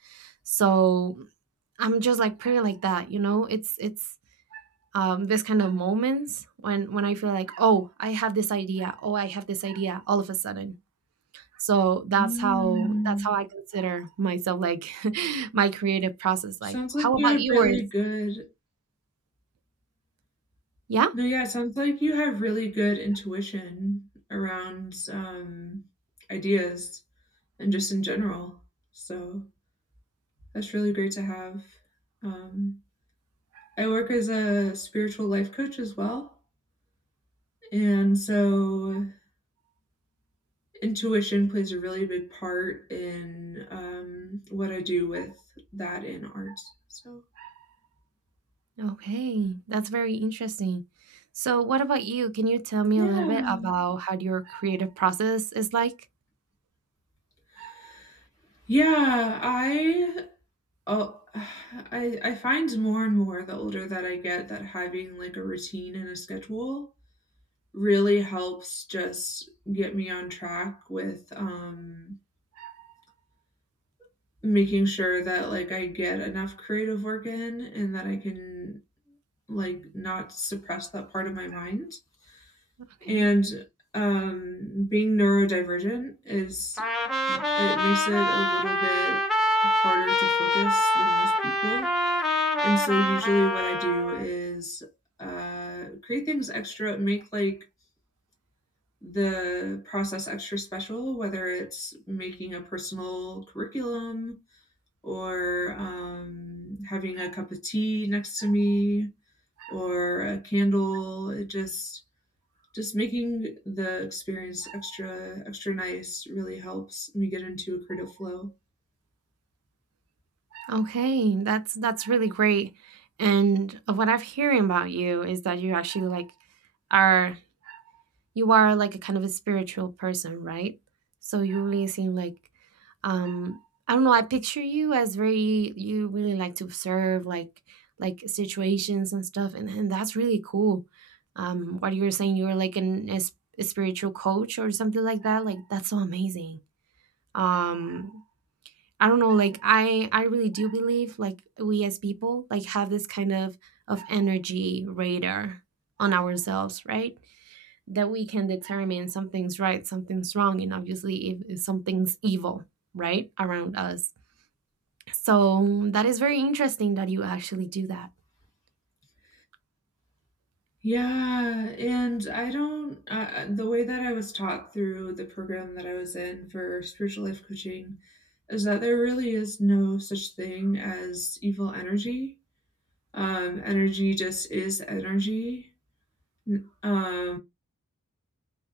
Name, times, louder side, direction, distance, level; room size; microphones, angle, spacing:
voice 1, 0.1-1.3 1.8-3.9 4.5-4.6 4.9-10.7 11.6-17.8 20.9-21.1 33.6-33.7 46.5-46.6 47.4-47.5 48.8-50.8 51.4-55.9 57.6-57.7 72.6-72.7 83.1-83.3 107.2-107.3 109.6-109.8 114.7-114.9 120.5-126.3 126.9-127.4 127.7-127.8 128.4-130.7 131.3-132.3 133.0-133.6 133.9-137.5 138.0-140.8 141.4-143.3 143.6-146.6 147.3-148.1 149.0-153.5 153.9-155.6 156.0-157.1 157.5-162.6 162.9-164.0 165.3-168.1, right 6 dB, 85° right, 0.4 m, -26 dB
voice 2, 12.2-13.3 16.6-18.5 21.1-25.8 26.3-27.0 27.6-28.6 28.9-29.4 30.5-31.7 32.2-32.8 33.8-36.3 37.7-39.1 40.7-45.3 45.7-46.7 47.0-47.2 52.9-53.7 57.6-58.2 58.7-60.3 60.9-66.9 67.7-72.2 74.4-78.8 79.5-82.0 83.0-83.6 83.9-86.8 87.3-89.2 89.6-91.9 92.6-94.9 95.2-97.6 99.0-104.3 105.0-109.1 109.7-112.0 112.7-118.5 170.8-178.0 178.5-182.3 183.1-185.7 186.5-187.4, equal, 15° left, 1.2 m, -28 dB
Trumpet, 86.8-94.2, left 1 dB, ahead, 0.4 m, -25 dB
2.3 x 2.1 x 2.6 m
head